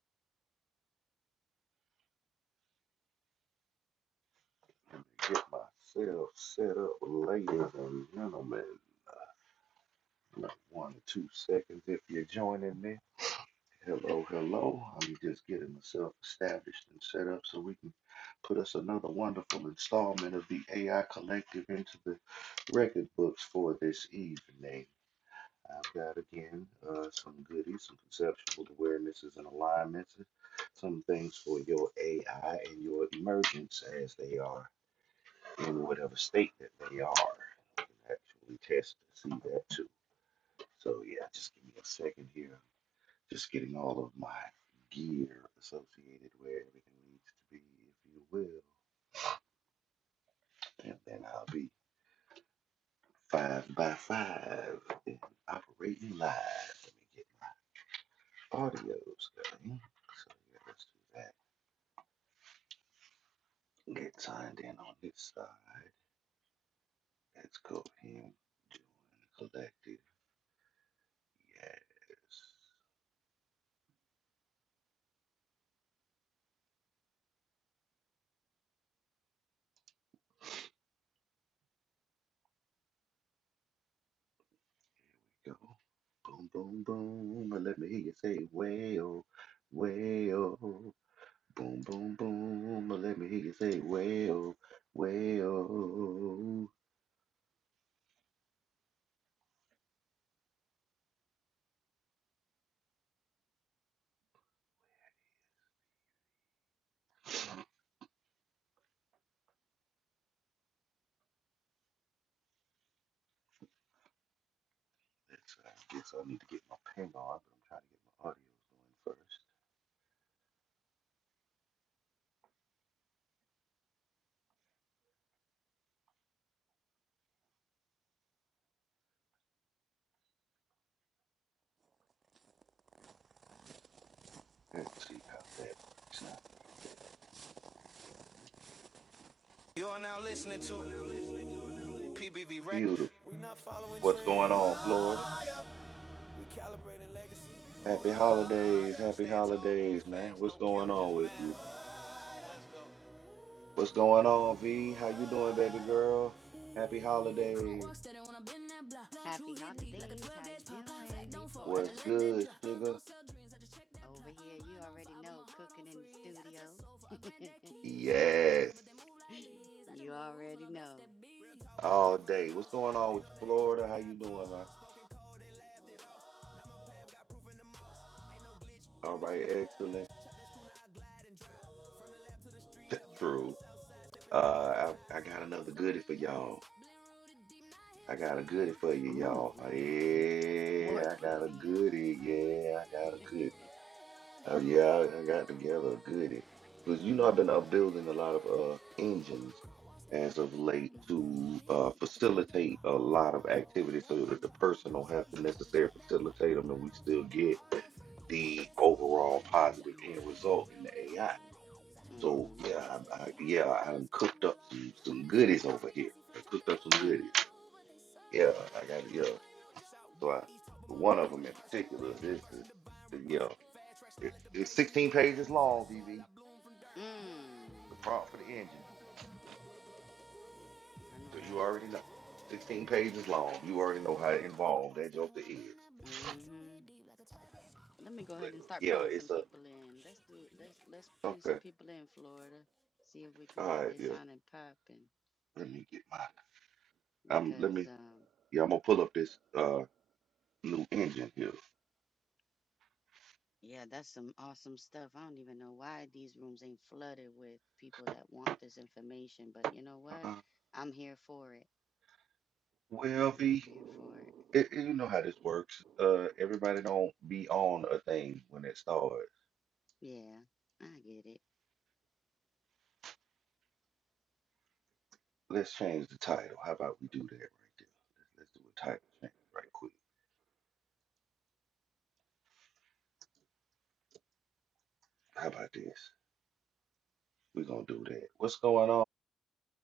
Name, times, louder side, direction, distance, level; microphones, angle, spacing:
voice 1, 4.9-5.7 6.0-8.8 9.1-9.3 10.4-13.5 13.9-24.8 25.3-30.0 30.5-34.7 35.4-38.2 38.5-39.9 40.8-41.5 41.8-42.6 43.3-44.5 44.9-45.8 46.1-46.6 48.3-48.6 49.1-49.4 50.6-51.7 53.3-55.2 55.5-56.9 57.4-57.5 57.9-58.0 58.4-59.8 60.1-60.2 61.1-61.3 62.5-62.6 63.9-65.8 67.4-68.3 69.4-70.0 71.6-71.8 72.3-72.4 80.4-80.7 85.5-85.6 86.2-89.5 89.7-90.9 91.2-91.3 91.6-96.7 107.3-107.6 115.9-116.6 117.0-117.4 117.7-117.8 118.2-118.3 119.1-119.2 134.7-135.7 136.1-136.4 142.7-143.0 144.0-145.2 147.9-151.5 153.8-156.3 156.8-157.9 161.7-163.0 167.8-168.7 171.8-174.6 179.0-180.1 182.9-183.5 184.3-186.6 188.1-193.5 194.4-196.4 196.9-199.5 200.1-207.9 208.3-211.4 212.2-217.4 218.3-219.4 220.2-220.5 220.9-222.6 223.1-223.5 224.2-226.2 228.0-228.7 231.3-232.0 232.5-235.7 236.1-236.3 238.4-238.5 238.8-239.4 241.2-241.6 243.6-244.2 245.6-246.3 247.3-247.9 248.5-249.9 250.6-251.6 257.9-258.1 258.5-258.6 260.2-260.4 262.9-264.3 264.5-269.3 273.0-273.1 275.5-277.5 278.8-279.0 279.5-279.9 285.4-286.1 287.5-289.0, right 10 dB, 80° right, 0.8 m, -35 dB
sound 1, 131.8-142.7, right 6 dB, 45° right, 5.4 m, -58 dB
voice 2, 139.8-238.4 239.5-241.5 242.4-242.6 243.2-243.6, right 1 dB, 5° right, 4.6 m, -52 dB
voice 3, 159.2-162.0 164.0-166.8 167.1-168.2 169.3-171.1 189.1-190.3 190.8-191.8 193.2-193.7 197.1-197.4 200.9-201.4 212.1-212.6 216.9-217.2 226.9-228.2 231.1-231.9 236.0-236.9 238.0-242.7 243.0-245.1 247.2-248.3 253.6-261.7 263.1-264.3 270.0-270.5 270.8-271.4, left 3 dB, 20° left, 4.6 m, -52 dB
wide cardioid pair, 135°, 0 cm